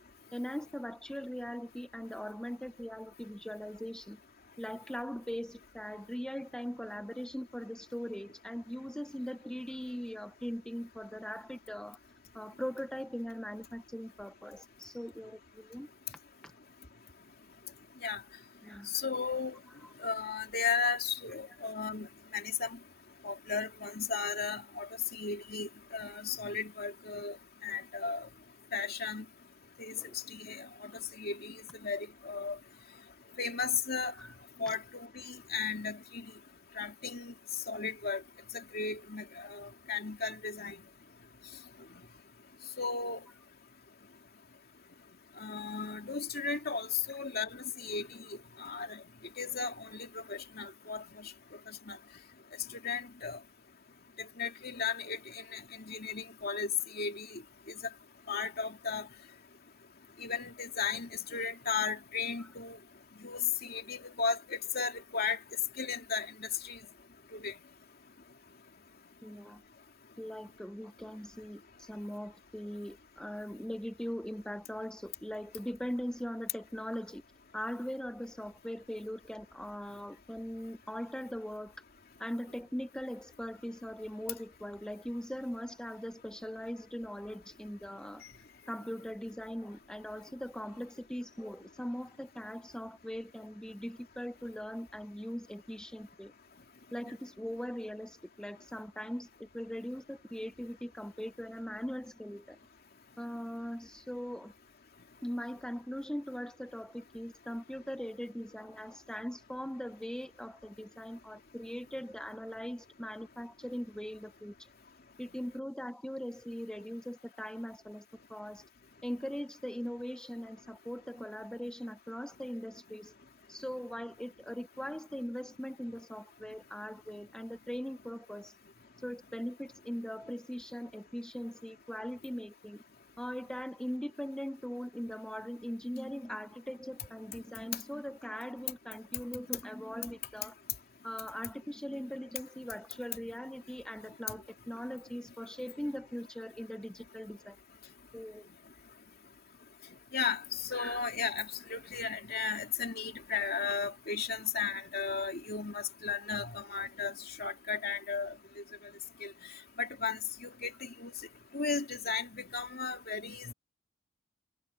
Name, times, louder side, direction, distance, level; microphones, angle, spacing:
voice 1, 0.3-4.2 4.6-12.0 12.3-15.9 18.6-18.9 30.0-30.1 34.2-34.3 34.7-34.8 62.4-62.5 69.2-69.6 70.2-77.2 77.5-81.7 82.2-88.2 88.7-96.3 96.9-102.6 103.2-104.5 105.2-114.5 115.2-118.6 119.0-123.1 123.5-128.6 129.0-132.8 133.2-140.6 141.0-147.6 148.1-148.4 150.7-151.0, equal, 5° left, 0.7 m, -40 dB
voice 2, 18.9-19.6 20.0-22.1 22.3-22.8 23.2-27.4 27.6-28.3 28.7-29.2 29.8-30.0 30.3-30.7 31.2-32.6 33.4-34.1 34.6-36.3 36.8-37.3 37.7-38.2 38.5-40.7 42.8-43.2 45.4-48.2 48.6-49.0 49.4-51.3 51.9-52.0 52.8-53.4 54.4-56.7 56.9-57.4 58.3-59.1 60.2-62.8 63.2-65.4 65.8-66.8 67.3-67.5 150.1-157.1 157.4-158.3 159.2-159.3 159.8-161.1 161.5-163.5, left 5 dB, 50° left, 2.7 m, -35 dB
head